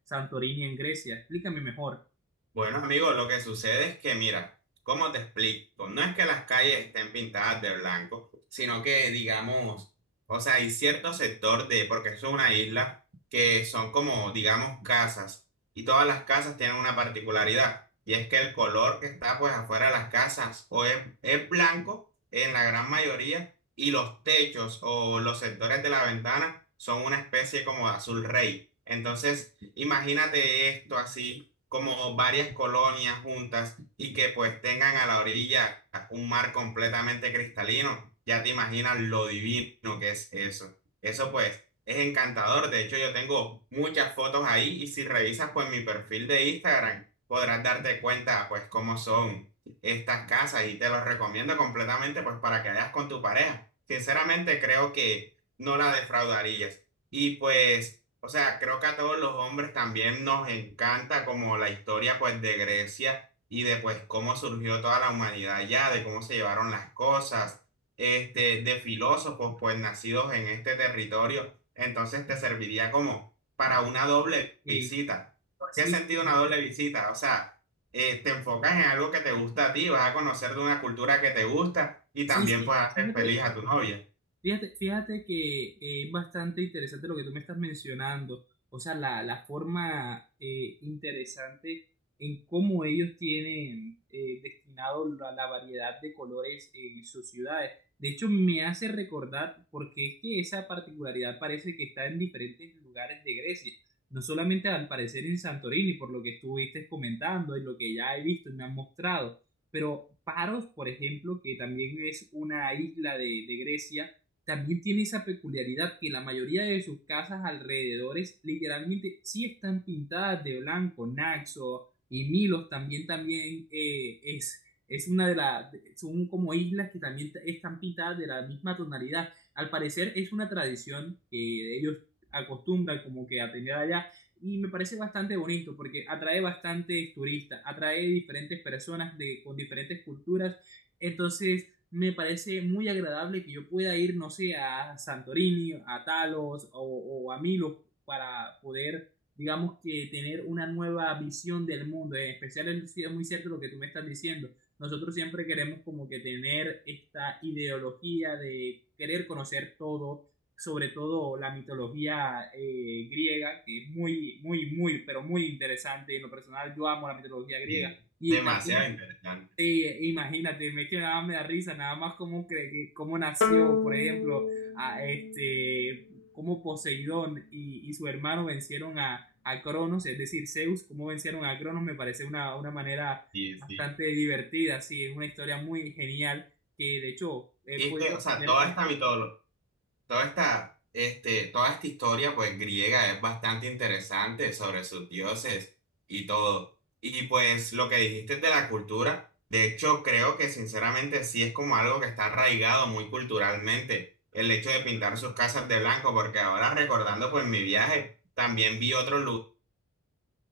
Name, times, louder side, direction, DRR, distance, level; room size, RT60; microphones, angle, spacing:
voice 1, 0.1-2.0 74.7-74.9 75.7-76.3 82.3-82.7 83.0-83.3 84.4-88.4 88.7-91.8 92.2-97.7 98.0-103.7 104.1-109.3 109.7-110.0 110.3-114.1 114.5-121.8 122.1-124.6 124.9-132.0 132.3-141.6 141.9-147.7 148.1-149.0 149.4-154.5 154.8-160.2 160.6-167.9 168.2-168.8 169.6-183.2 183.6-186.4 186.8-188.7, right 2 dB, 15° right, 3 dB, 0.6 m, -33 dB
voice 2, 2.5-4.5 4.9-8.2 8.5-9.8 10.3-12.9 13.3-15.3 15.8-17.8 18.1-22.0 22.3-23.4 23.8-28.6 28.9-29.4 29.8-31.4 31.7-33.7 34.0-38.0 38.3-40.7 41.0-41.6 41.9-47.0 47.3-49.4 49.8-53.6 53.9-55.2 55.6-56.7 57.1-57.9 58.2-63.2 63.5-67.5 68.0-71.5 71.8-73.2 73.6-75.2 75.6-77.5 77.9-84.0 167.7-167.9 168.3-169.4 183.3-183.8 187.8-189.3 190.1-190.7 190.9-195.6 196.1-196.6 197.0-199.2 199.5-204.0 204.3-208.1 208.4-209.4, right 3 dB, 50° right, 0 dB, 0.9 m, -28 dB
sound 1, 173.4-176.0, left 5 dB, 60° left, 0.5 m, -28 dB
6.7 x 3.0 x 5.0 m, 0.31 s
head